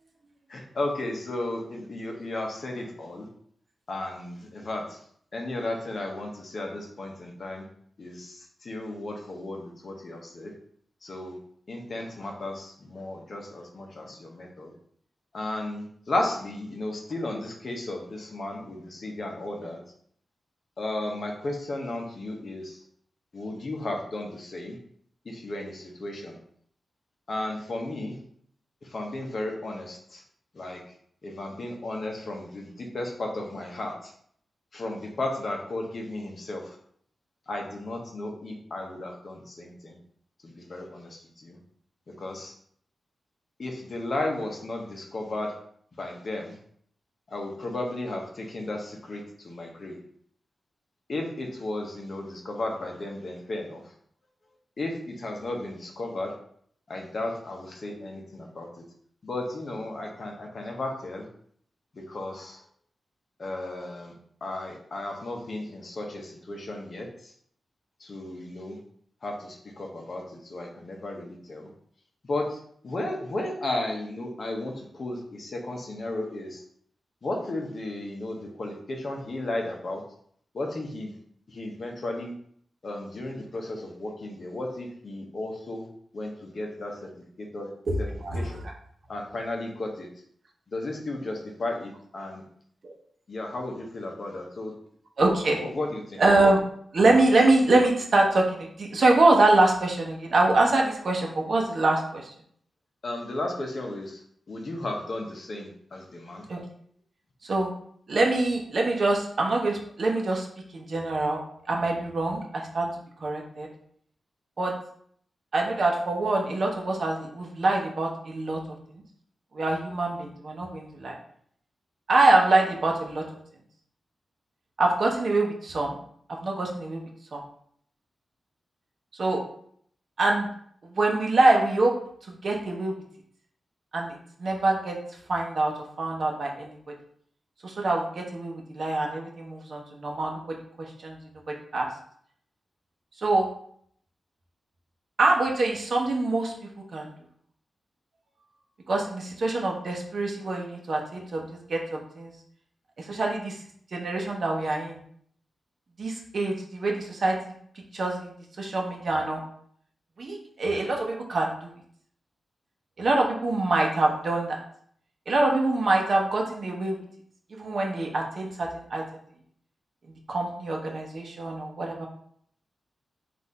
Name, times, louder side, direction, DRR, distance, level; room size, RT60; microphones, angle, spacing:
voice 1, 0.5-3.3 3.9-5.0 5.3-7.7 8.0-10.5 11.0-11.4 11.7-14.7 15.3-19.8 20.8-22.8 23.3-24.8 25.2-26.4 27.3-28.2 28.8-30.2 30.5-30.8 31.2-34.1 34.7-36.8 37.5-40.0 40.4-41.6 42.1-42.5 43.6-45.6 46.0-46.6 47.3-50.0 51.1-53.9 54.8-56.3 56.9-58.8 59.2-61.3 61.9-62.6 63.4-64.1 64.4-67.3 68.0-68.8 69.2-71.7 72.2-76.6 77.2-80.0 80.5-81.1 81.5-82.3 82.8-85.9 86.1-87.1 87.4-87.7 88.0-88.1 88.3-88.7 89.1-90.1 90.7-92.4 93.3-94.7 95.6-96.2 103.0-104.2 104.5-106.5, left 2 dB, 50° left, 1 dB, 0.8 m, -34 dB
voice 2, 95.2-95.6 96.2-96.6 96.9-102.3 106.5-106.6 107.4-107.7 108.1-110.5 110.7-111.4 111.7-112.9 113.2-113.7 114.6-114.7 115.5-118.6 118.9-119.0 119.5-121.2 122.1-123.2 124.8-126.0 126.4-127.4 129.1-129.4 130.2-130.5 130.8-131.9 132.2-132.9 133.9-135.0 135.3-136.8 137.6-141.2 141.7-141.9 143.2-143.5 145.2-146.5 146.9-147.1 148.9-152.3 153.0-153.6 153.9-155.0 156.0-157.4 157.9-158.3 158.6-159.4 160.2-161.7 163.0-164.6 165.3-167.0 167.5-169.0 170.3-172.1, right 2 dB, 55° right, 0 dB, 0.7 m, -25 dB
4.0 x 2.5 x 4.0 m, 0.64 s
wide cardioid pair, 135°, 0 cm